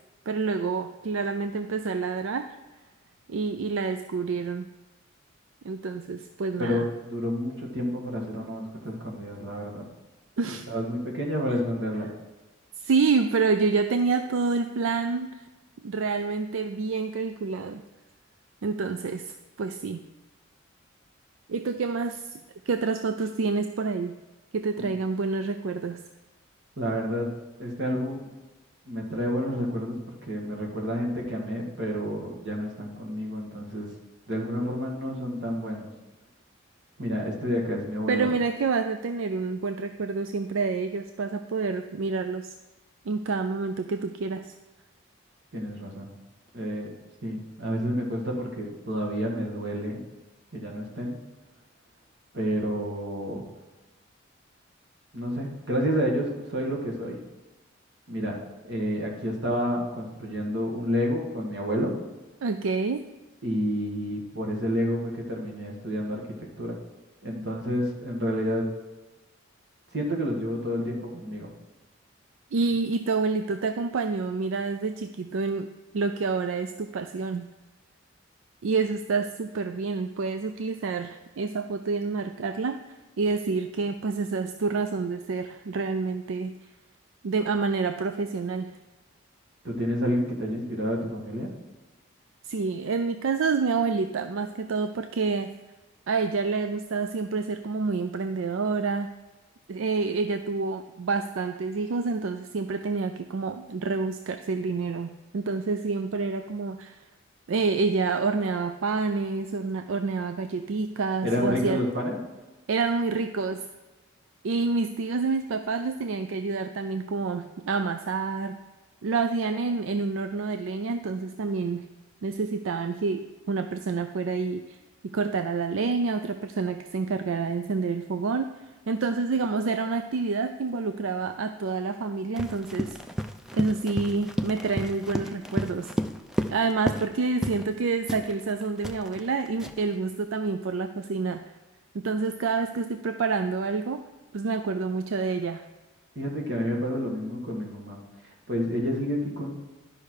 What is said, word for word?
pero luego claramente empezó a ladrar y, y la descubrieron. Entonces, pues Pero nada. duró mucho tiempo para hacer una mascota escondida, la verdad. Estabas muy pequeña para esconderla. Sí, pero yo ya tenía todo el plan realmente bien calculado. Entonces, pues sí. ¿Y tú qué más, qué otras fotos tienes por ahí que te traigan buenos recuerdos? La verdad, este álbum me trae buenos recuerdos porque me recuerda a gente que amé, pero ya no están conmigo, entonces de alguna forma no son tan buenos. Mira, este de acá es mi Pero abuelo. mira que vas a tener un buen recuerdo siempre de ellos, vas a poder mirarlos en cada momento que tú quieras. Tienes razón. Eh, sí, a veces me cuesta porque todavía me duele que ya no estén, pero no sé, gracias a ellos soy lo que soy. Mira, eh, aquí estaba construyendo un Lego con mi abuelo Ok. y por ese Lego fue que terminé estudiando arquitectura. Entonces, en realidad, siento que los llevo todo el tiempo conmigo. Y, y tu abuelito te acompañó, mira, desde chiquito en lo que ahora es tu pasión. Y eso está súper bien. Puedes utilizar esa foto y enmarcarla y decir que pues esa es tu razón de ser realmente de a manera profesional. ¿Tú tienes alguien que te haya inspirado a tu familia? Sí, en mi caso es mi abuelita, más que todo porque a ella le ha gustado siempre ser como muy emprendedora. Eh, ella tuvo bastantes hijos, entonces siempre tenía que como rebuscarse el dinero. Entonces siempre era como, eh, ella horneaba panes, horna- horneaba galletitas, ¿Eran o ricos hacía, los panes? eran muy ricos. Y mis tíos y mis papás les tenían que ayudar también como a amasar. Lo hacían en, en un horno de leña, entonces también necesitaban que una persona fuera y, y cortara la leña, otra persona que se encargara de encender el fogón. Entonces, digamos, era una actividad que involucraba a toda la familia, entonces eso sí me trae muy buenos recuerdos. Además, porque siento que saqué el sazón de mi abuela y el gusto también por la cocina. Entonces, cada vez que estoy preparando algo, pues me acuerdo mucho de ella. Fíjate que a mí me pasa lo mismo con mi mamá. Pues ella sigue aquí con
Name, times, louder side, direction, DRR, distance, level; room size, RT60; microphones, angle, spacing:
voice 1, 0.3-2.5 3.3-4.7 5.6-6.9 10.4-10.7 12.8-15.4 15.8-17.8 18.6-20.0 21.5-22.4 22.7-24.2 24.5-26.0 38.1-42.5 43.1-44.5 62.4-63.0 72.5-77.5 78.6-82.8 83.2-86.5 87.2-88.7 92.5-95.5 96.1-99.1 99.7-107.0 107.5-111.8 112.7-113.6 114.4-118.6 119.0-121.9 122.2-124.8 125.0-128.5 128.9-133.0 133.5-135.9 136.5-141.4 141.9-144.0 144.3-145.6, right 4 dB, 85° right, 8 dB, 0.4 m, -28 dB
voice 2, 6.6-9.9 10.5-12.1 24.8-24.9 26.8-27.3 27.6-28.3 28.9-33.9 34.3-35.9 37.0-38.3 45.5-46.1 46.5-46.9 47.2-50.0 50.5-51.2 52.3-53.4 55.1-57.2 58.1-58.4 58.6-61.9 63.4-66.8 67.2-68.7 69.9-71.5 89.6-91.5 111.2-112.2 146.2-148.0 148.5-149.5, equal, 60° right, -1 dB, 2.1 m, -29 dB
Run, 132.3-137.1 137.4-137.7 138.1-139.9, equal, 5° right, 0.3 m, -32 dB
11.5 x 5.6 x 4.8 m, 1.2 s
head